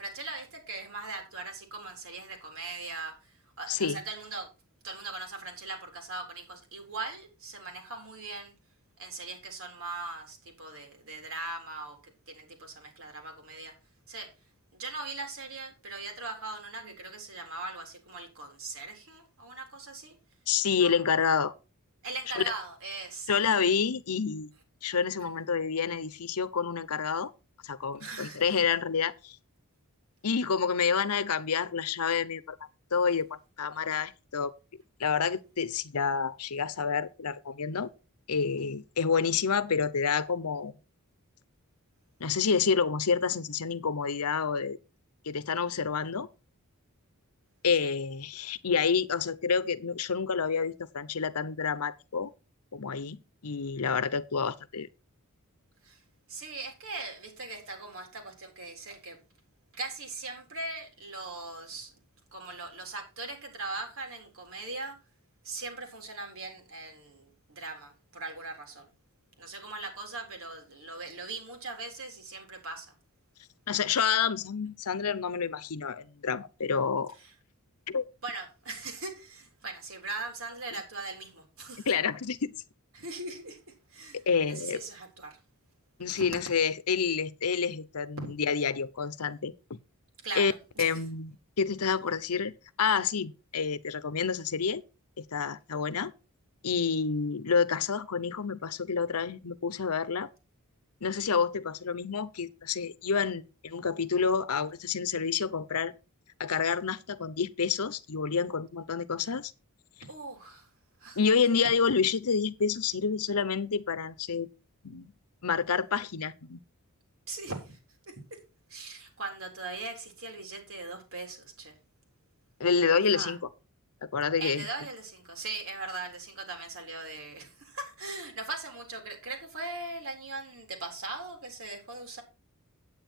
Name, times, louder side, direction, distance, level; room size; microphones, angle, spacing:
voice 1, 0.0-3.1 3.6-4.5 4.8-8.5 9.0-13.7 14.1-14.3 14.7-20.2 20.8-21.0 22.0-23.4 28.0-28.6 47.8-47.9 55.8-56.0 56.3-59.2 59.7-61.9 62.3-65.0 65.4-68.8 69.4-72.9 78.2-81.9 82.9-85.4 86.1-86.4 88.2-88.3 90.2-91.0 110.0-110.7 111.0-111.2 117.3-117.8 118.1-118.4 118.7-121.7 123.1-123.3 124.4-132.2, right 3 dB, 65° right, 3.9 m, -40 dB
voice 2, 3.7-4.0 20.5-21.5 22.3-22.4 23.3-24.5 24.8-27.3 27.6-29.4 30.2-32.6 32.9-34.5 35.0-37.9 38.3-40.7 42.2-44.8 45.2-46.3 47.6-52.3 52.7-54.9 73.7-77.1 77.9-78.0 81.9-82.5 84.1-84.8 86.0-89.8 90.3-90.5 90.8-92.5 92.8-94.8 95.2-96.1 96.6-100.3 101.0-105.9 106.4-109.5 111.2-114.5 114.8-115.1 115.4-116.6 122.6-123.4 124.0-124.7, left 6 dB, 85° left, 0.8 m, -28 dB
9.3 x 8.6 x 4.4 m
head